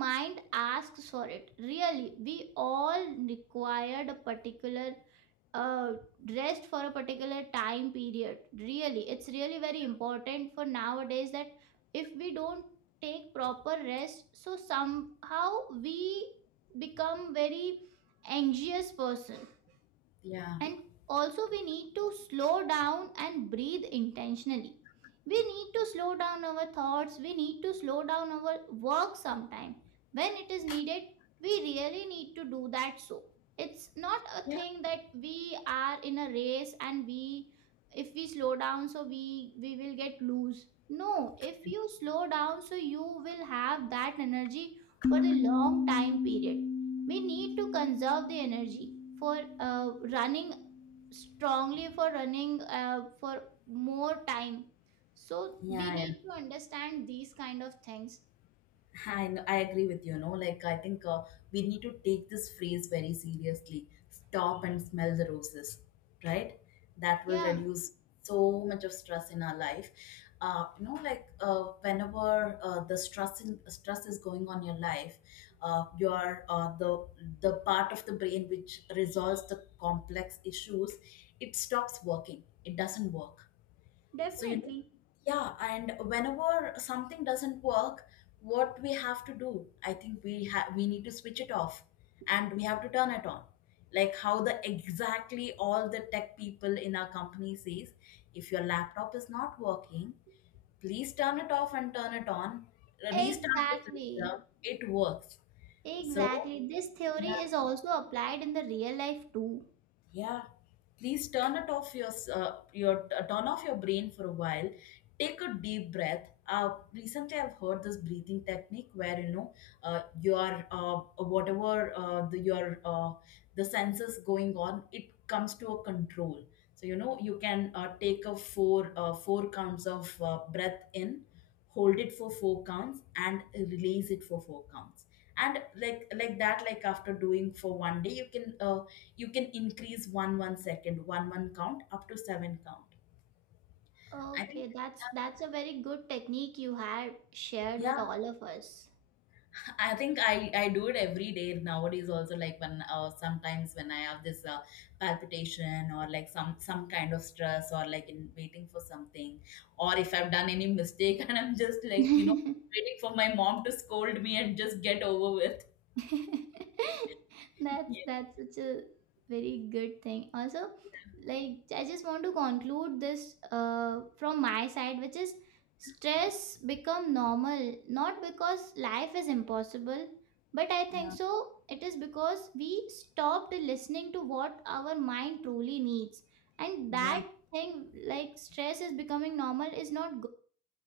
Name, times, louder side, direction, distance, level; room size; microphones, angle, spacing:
voice 1, 0.0-5.0 5.5-11.5 11.9-12.6 13.0-16.3 16.7-17.7 18.2-19.5 20.6-20.8 21.1-24.7 25.3-29.7 30.1-31.0 31.4-33.2 33.6-37.4 37.9-40.6 40.9-44.7 45.1-46.6 47.1-48.9 49.2-50.6 51.1-53.4 53.7-54.6 55.2-58.2 67.3-67.6 84.1-84.8 103.1-104.3 105.8-109.6 144.1-148.9 162.0-162.5 166.0-168.9 169.3-170.7 171.1-175.3 175.8-180.1 180.5-186.1 186.6-187.3 187.5-190.3, right 11 dB, 75° right, 2.3 m, -35 dB
voice 2, 20.2-20.6 30.7-30.8 34.5-34.6 41.6-41.7 45.0-45.1 55.6-56.1 58.9-63.8 64.3-65.8 66.2-66.6 67.0-67.9 68.2-83.4 84.4-84.7 85.3-88.1 88.4-91.8 92.3-93.5 93.9-100.2 100.8-102.7 103.0-103.8 104.2-105.3 106.1-106.5 107.2-107.4 110.1-110.5 111.0-126.5 126.8-131.2 131.7-134.9 135.4-142.8 144.0-144.6 145.0-145.1 147.8-148.1 149.5-162.3 162.7-165.6 167.9-168.1 170.9-171.0 175.8-175.9 180.9-181.2 186.9-187.2, left 17 dB, 60° left, 0.8 m, -34 dB
sound 1, 45.0-50.2, left 6 dB, 20° left, 1.4 m, -33 dB
12.5 x 8.9 x 8.0 m
cardioid pair, 160°, 17 cm